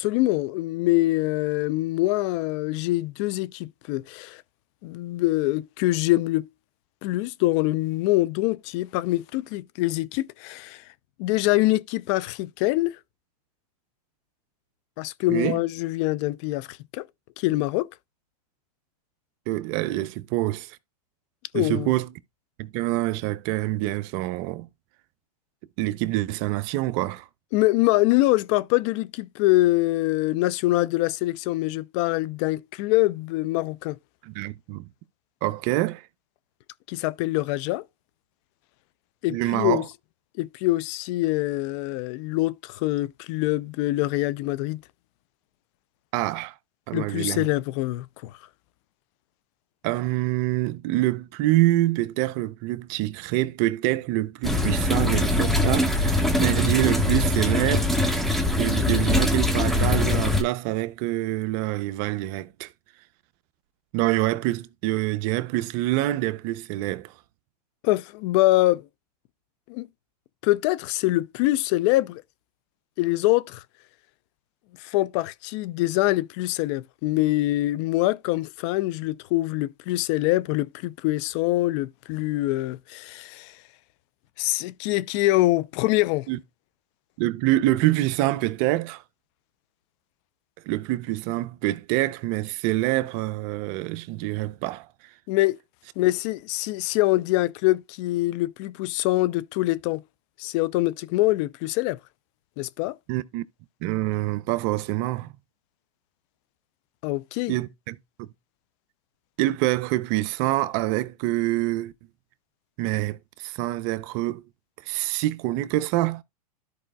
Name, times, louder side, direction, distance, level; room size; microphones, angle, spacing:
voice 1, 0.0-4.4 4.8-6.5 7.0-10.8 11.2-13.0 15.0-17.1 17.4-17.9 21.5-21.9 27.5-34.0 36.9-37.8 39.2-39.8 40.4-44.8 46.9-48.4 67.8-68.9 69.7-69.9 70.4-72.2 73.0-73.6 74.8-83.5 84.4-86.3 95.3-95.6 96.0-100.0 100.4-102.0 102.6-103.0 107.0-107.5, left 18 dB, 45° left, 0.5 m, -24 dB
voice 2, 19.5-20.8 21.5-22.1 22.6-24.7 25.8-27.3 34.2-34.9 35.4-36.1 39.3-39.9 46.1-46.5 46.9-47.5 49.8-58.0 58.6-62.7 63.9-67.1 86.3-86.4 87.2-89.0 90.7-94.9 103.1-103.4 103.8-105.4 107.5-108.3 109.4-111.9 112.8-114.4 114.8-116.2, right 16 dB, 45° right, 0.6 m, -26 dB
sound 1, 54.4-60.4, left 1 dB, ahead, 1.1 m, -22 dB
13.5 x 4.9 x 2.3 m
hypercardioid pair, 115°, 21 cm